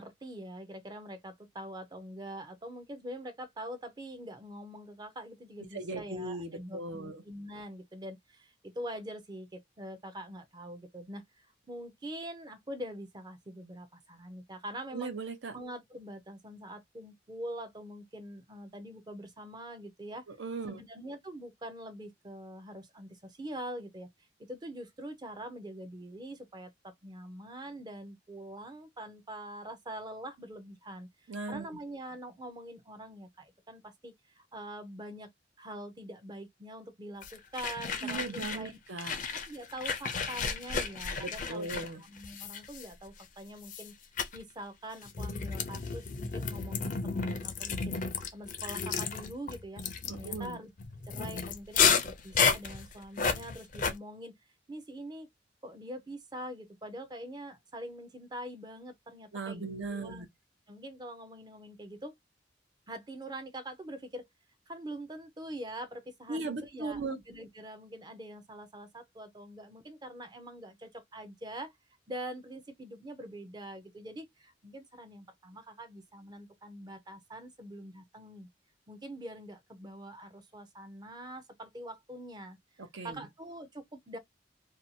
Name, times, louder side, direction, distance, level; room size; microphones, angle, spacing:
voice 1, 0.0-8.2 8.8-9.5 9.8-11.2 11.7-15.1 15.5-20.2 20.7-23.1 23.4-24.1 24.5-26.7 27.0-31.1 31.5-34.1 34.5-35.3 35.6-38.8 39.3-41.7 42.0-43.9 44.3-48.0 48.3-49.8 50.2-50.7 51.1-54.3 54.7-55.3 55.6-60.2 60.7-62.1 62.9-64.2 64.7-71.7 72.1-74.3 74.6-78.5 78.9-82.6 83.0-84.2, right 1 dB, 20° right, 0.5 m, -44 dB
voice 2, 5.7-7.2 14.9-15.6 20.3-20.8 31.3-31.7 38.0-39.2 41.2-42.0 50.1-50.6 59.3-60.3 66.3-67.2 82.8-83.3, right 3 dB, 80° right, 0.7 m, -38 dB
sound 1, 37.2-38.7 39.0-43.2 43.6-43.9 44.2-44.4 45.0-53.9, left 6 dB, 45° left, 0.4 m, -32 dB
2.7 x 2.2 x 2.6 m
head